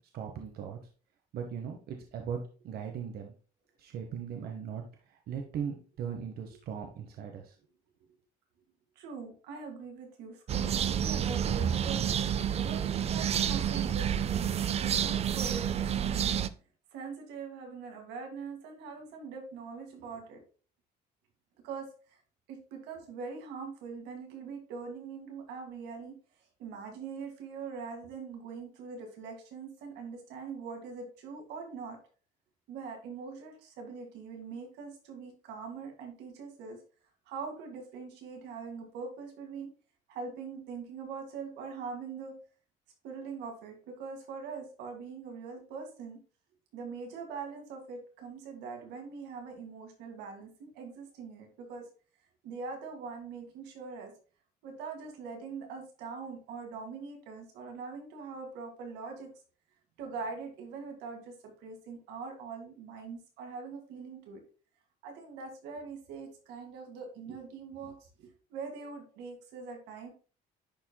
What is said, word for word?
stopping thoughts, but you know, it's about guiding them, shaping them, and not letting turn into storm inside us. True, I agree with you. Schools should be about education, but that's not enough. Sometimes for being sensitive, having an awareness, and having some depth knowledge about it. Because it becomes very harmful when it will be turning into a really imaginary fear rather than going through the reflections and understanding what is it true or not, where emotional stability will make us to be calmer and teaches us how to differentiate having a purpose between helping thinking about self or harming the spiraling of it, because for us or being a real person, the major balance of it comes with that when we have an emotional balance in existing in it, because they are the one making sure us without just letting us down or dominate us or allowing to have a proper logics to guide it even without just suppressing our all minds or having a feeling to it. I think that's where we say it's kind of the inner teamworks where they would takes us a time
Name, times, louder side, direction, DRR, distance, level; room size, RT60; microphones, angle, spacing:
voice 1, 0.1-0.9 1.3-3.3 3.8-7.5, right 7 dB, 65° right, 3 dB, 1.0 m, -39 dB
voice 2, 9.0-12.0 12.5-14.1 14.3-15.6 16.0-16.4 16.9-20.4 21.6-22.2 22.5-26.1 26.6-32.0 32.7-36.8 37.3-39.7 40.1-42.3 43.0-46.2 46.7-51.8 52.4-54.1 54.6-59.3 60.0-64.4 65.0-70.1, right 5 dB, 90° right, 3 dB, 2.0 m, -42 dB
sound 1, 10.5-16.5, right 9 dB, 40° right, 0.4 m, -29 dB
10.5 x 4.3 x 2.2 m, 0.38 s
cardioid pair, 110°, 17 cm